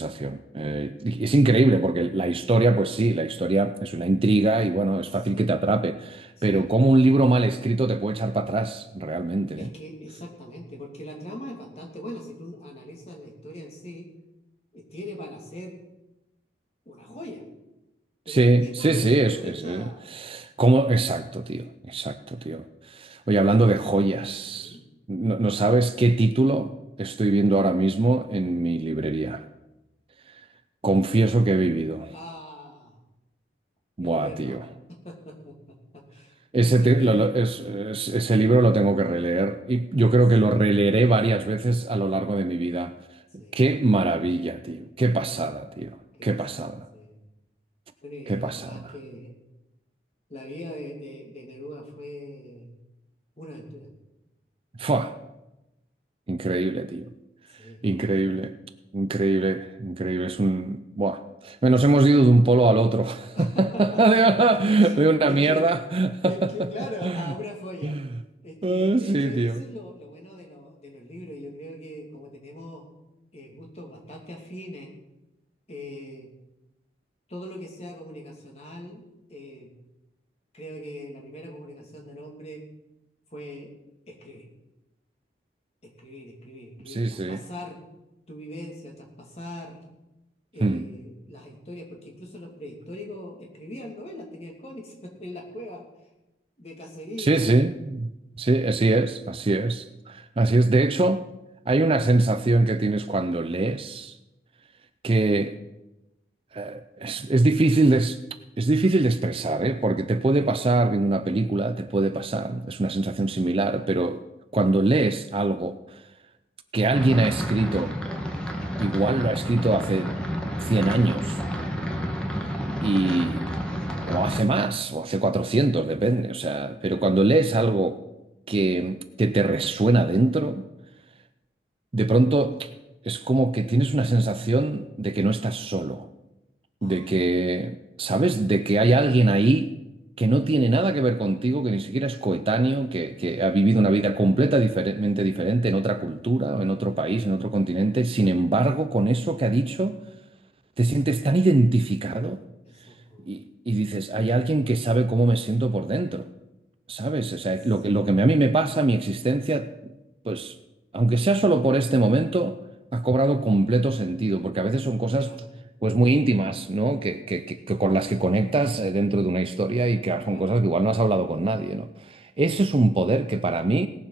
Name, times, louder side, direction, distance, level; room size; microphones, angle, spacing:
voice 1, 0.0-9.7 18.3-19.8 20.1-24.8 25.1-26.7 27.0-29.4 30.3-30.4 30.8-32.1 34.0-34.6 36.5-42.9 43.3-46.0 46.2-46.9 48.3-48.9 54.8-55.1 56.3-57.1 57.8-58.5 58.9-66.5 67.0-67.2 67.8-68.0 68.6-69.6 86.9-87.4 90.6-90.9 97.2-98.1 98.4-101.2 101.7-104.1 105.0-105.5 106.5-108.2 108.6-114.2 114.5-116.0 116.7-117.9 118.8-120.3 120.6-121.4 122.8-123.5 124.1-128.0 128.5-130.6 131.9-132.7 133.0-136.1 136.8-139.7 140.2-150.0 150.8-152.4 153.3-156.3 156.9-159.9 160.2-160.5 160.9-162.6 162.9-165.4 165.8-173.9, right 2 dB, 30° right, 0.4 m, -22 dB
voice 2, 6.4-6.7 9.6-14.1 14.7-15.8 16.9-17.4 18.3-20.2 24.5-24.8 32.1-33.0 34.0-34.6 34.9-37.6 40.4-40.6 43.4-43.7 46.2-46.3 46.5-47.2 48.0-49.3 50.3-52.7 53.4-53.9 57.6-58.4 63.3-64.2 64.8-65.0 65.3-65.7 66.3-68.0 68.4-72.8 73.3-74.9 75.7-76.3 77.3-79.0 79.3-79.7 80.5-82.6 83.3-83.7 84.1-84.5 85.8-87.8 88.3-89.9 90.5-95.8 96.6-97.6 121.7-122.0 136.8-137.3 152.6-153.3 157.9-158.0 165.2-165.5 170.2-170.6, left 1 dB, 35° left, 2.5 m, -40 dB
sound 1, 116.9-124.4, equal, 5° left, 1.3 m, -30 dB
18.5 x 7.3 x 5.6 m
head